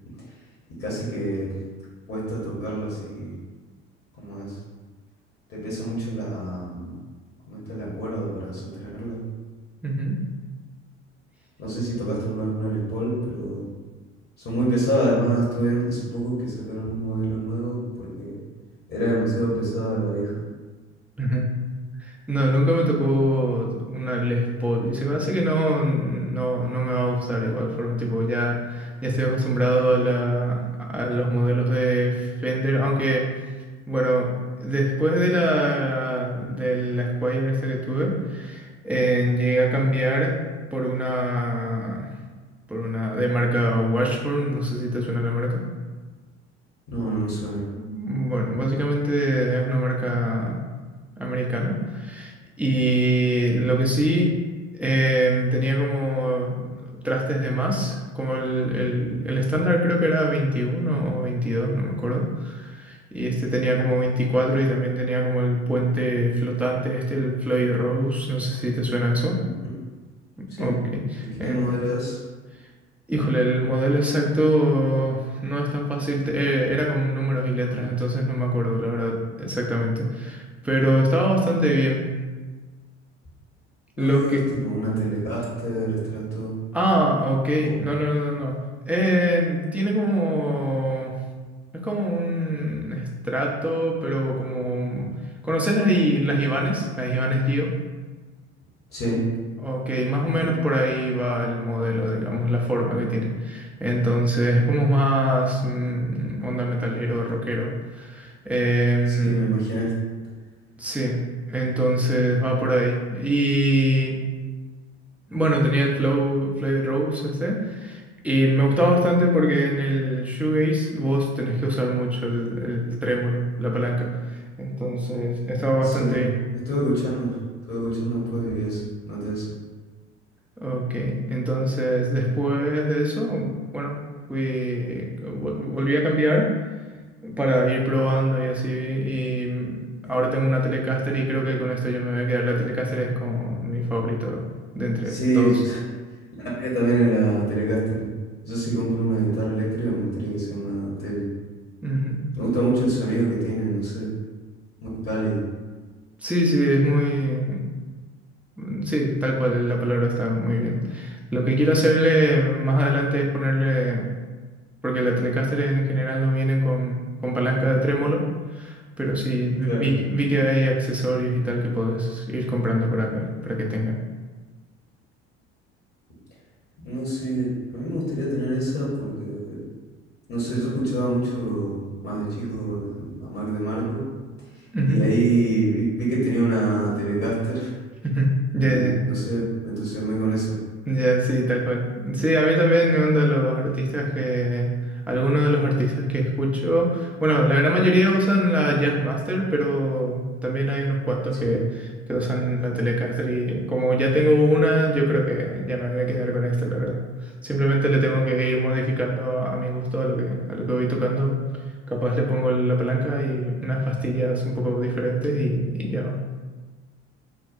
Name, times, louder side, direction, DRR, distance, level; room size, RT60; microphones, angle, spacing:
voice 1, 0.8-1.5 2.1-3.3 4.2-4.6 5.5-6.9 7.5-9.2 11.6-13.7 14.4-18.4 18.9-20.3 46.9-47.6 69.4-69.7 70.5-70.7 71.4-72.2 77.7-77.8 84.0-86.5 87.6-87.9 96.6-96.7 98.9-99.2 100.4-100.5 109.1-109.9 125.8-126.2 126.5-127.4 127.7-129.5 140.0-140.1 144.7-145.8 146.3-148.1 148.4-151.2 152.3-154.1 154.8-155.4 169.6-169.9 176.8-179.6 180.3-184.0 184.5-187.7 188.6-190.6 201.4-201.5, right 2 dB, 40° left, -6 dB, 1.3 m, -26 dB
voice 2, 9.8-10.2 21.2-21.5 22.0-33.2 33.9-34.3 34.6-40.4 40.7-42.1 42.7-45.6 47.8-50.6 51.2-52.3 52.6-54.3 54.7-56.7 57.0-69.4 70.6-71.7 73.1-82.1 84.0-84.2 86.7-88.6 88.9-91.1 91.8-95.1 95.4-97.7 99.6-109.3 110.8-111.2 111.5-114.2 115.3-126.4 130.6-134.0 134.3-136.5 137.2-139.8 140.1-144.4 144.7-145.5 151.8-152.2 156.2-157.6 158.6-164.1 164.8-168.2 168.5-174.0 184.7-185.0 188.0-189.0 190.9-201.6 202.1-211.3 211.9-216.2, right 1 dB, 5° right, -2 dB, 0.7 m, -23 dB
5.6 x 2.2 x 2.7 m, 1.3 s
figure-of-eight pair, 60°, 34 cm